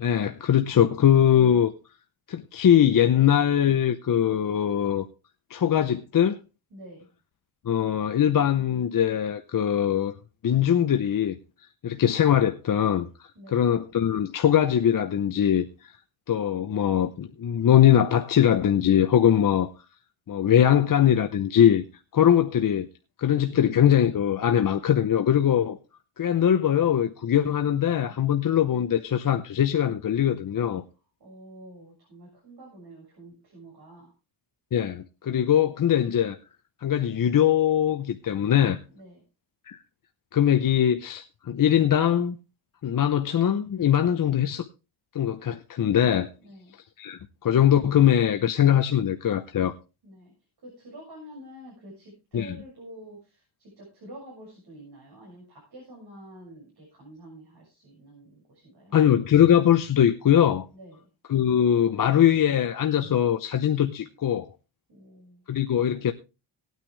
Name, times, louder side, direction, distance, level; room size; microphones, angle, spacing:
voice 1, 0.0-1.7 2.3-5.1 5.5-6.4 7.6-10.1 10.4-11.4 11.8-15.9 16.3-19.7 20.3-21.8 22.1-22.9 23.2-25.8 26.2-30.8 34.7-36.4 36.8-38.8 39.7-39.8 40.3-42.4 42.8-44.6 45.1-46.3 47.0-49.7 52.3-52.6 58.9-60.7 61.3-64.5 65.5-66.1, left 9 dB, 45° left, 0.8 m, -21 dB
voice 2, 6.7-7.1 13.3-13.6 31.2-34.1 38.9-39.2 46.4-46.7 50.0-50.3 50.6-59.0 60.7-61.1 64.9-65.4, right 1 dB, 50° right, 6.5 m, -48 dB
17.5 x 9.2 x 3.3 m
wide cardioid pair, 140°, 48 cm